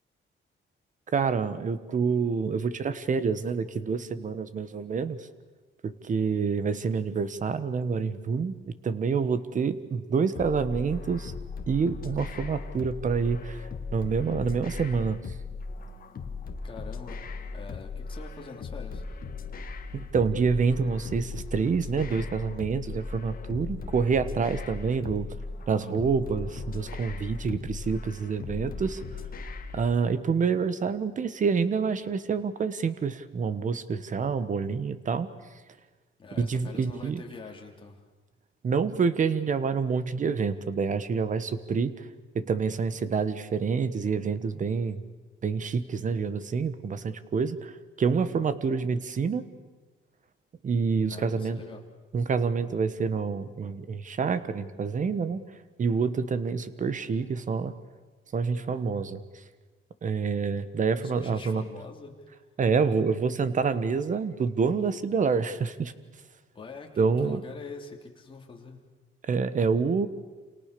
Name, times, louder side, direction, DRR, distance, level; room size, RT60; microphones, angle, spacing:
voice 1, 1.1-5.3 5.8-11.3 11.7-15.2 19.9-25.3 25.7-29.0 29.7-35.3 36.4-37.2 38.6-41.9 42.3-45.0 45.4-49.4 50.6-51.6 52.1-55.4 55.8-57.7 58.3-59.4 60.0-61.6 62.6-65.9 67.0-67.4 69.2-70.1, right 5 dB, 40° right, 13 dB, 1.4 m, -27 dB
sound 1, 10.3-29.9, left 4 dB, 45° left, 1.7 m, -38 dB
voice 2, 16.6-17.2 17.5-19.0 36.2-38.1 51.1-51.8 61.0-62.3 66.5-68.9, left 4 dB, 25° left, 1 dB, 3.4 m, -44 dB
29.0 x 28.5 x 6.9 m, 1.3 s
wide cardioid pair, 170°, 21 cm